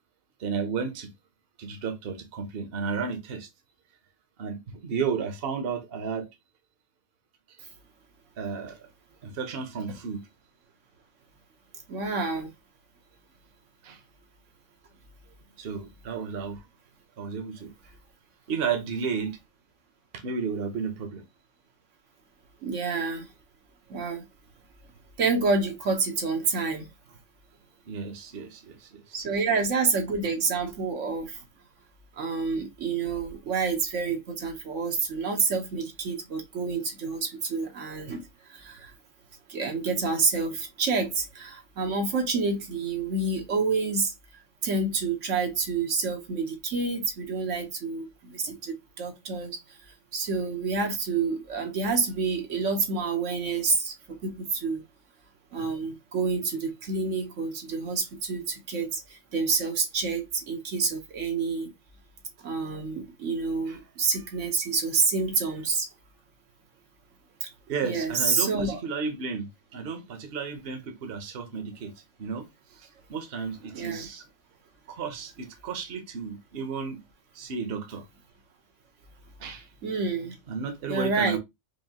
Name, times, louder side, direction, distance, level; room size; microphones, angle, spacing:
voice 1, 0.4-1.1 1.6-3.5 4.4-6.3 8.4-8.8 9.2-10.2 13.8-14.0 15.6-16.6 17.2-17.9 18.5-19.4 20.1-21.2 27.9-29.1 63.7-63.8 64.1-64.2 67.7-71.9 72.2-74.2 74.9-77.0 77.3-78.0 79.4-79.7 80.5-81.4, right 5 dB, 55° right, 1.0 m, -33 dB
voice 2, 11.9-12.5 22.6-23.3 23.9-24.2 25.2-26.9 29.1-31.4 32.2-38.9 39.5-44.1 44.6-49.6 50.1-53.9 54.2-54.8 55.5-61.7 62.4-65.9 67.4-67.5 67.8-68.8 73.7-74.1 79.8-80.4 80.9-81.4, right 4 dB, 85° right, 1.3 m, -28 dB
4.6 x 2.7 x 2.8 m
omnidirectional pair, 1.3 m